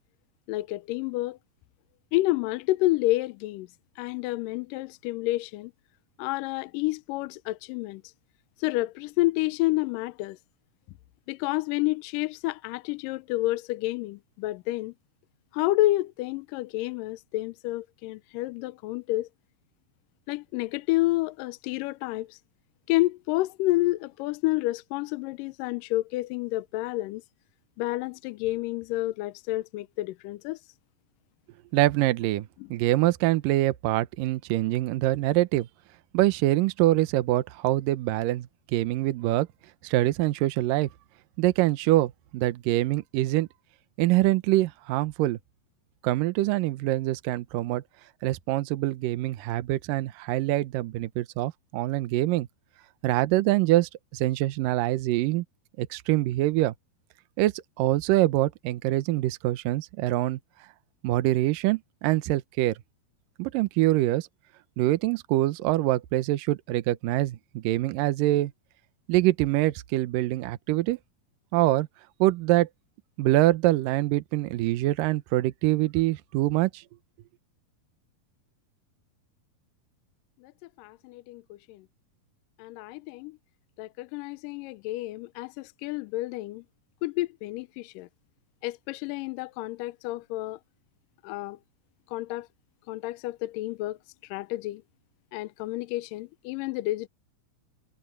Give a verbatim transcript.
like a teamwork in a multiple layer games and a mental stimulation or a esports achievements. So representation matters because when it shapes the attitude towards the gaming. But then, how do you think uh, gamers themselves can help the counters like negative uh, stereotypes? Can personal uh, personal responsibilities and showcasing the balance balanced gaming uh, lifestyles make the differences? Definitely, gamers can play a part in changing the narrative by sharing stories about how they balance gaming with work, studies, and social life. They can show that gaming isn't inherently harmful. Communities and influencers can promote responsible gaming habits and highlight the benefits of online gaming rather than just sensationalizing extreme behavior. It's also about encouraging discussions around moderation and self care. But I'm curious, do you think schools or workplaces should recognize gaming as a legitimate skill building activity? Or would that blur the line between leisure and productivity too much? That's a fascinating question. And I think recognizing a game as a skill building could be beneficial, especially in the context of uh, uh, contact, context of the teamwork, strategy, and communication. Even the digital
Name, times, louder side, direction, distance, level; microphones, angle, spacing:
voice 1, 0.5-1.4 2.1-3.7 4.0-5.7 6.2-8.0 8.6-10.4 11.3-14.9 15.5-19.3 20.3-22.4 22.9-27.2 27.8-30.6 80.4-80.5 80.8-81.8 82.6-83.4 83.8-86.6 87.0-88.1 88.6-90.6 91.2-91.6 92.1-92.5 92.9-94.0 94.3-94.8 95.3-97.1, left 18 dB, 85° left, 2.0 m, -29 dB
voice 2, 31.7-35.7 36.1-39.5 39.8-40.9 41.4-43.5 44.0-45.4 46.0-47.8 48.2-52.5 53.0-55.4 55.8-56.7 57.4-60.4 61.0-62.8 63.4-64.3 64.8-68.5 69.1-71.0 71.5-71.9 72.2-72.7 73.2-76.8, right 16 dB, 75° right, 2.3 m, -24 dB
omnidirectional pair, 4.5 m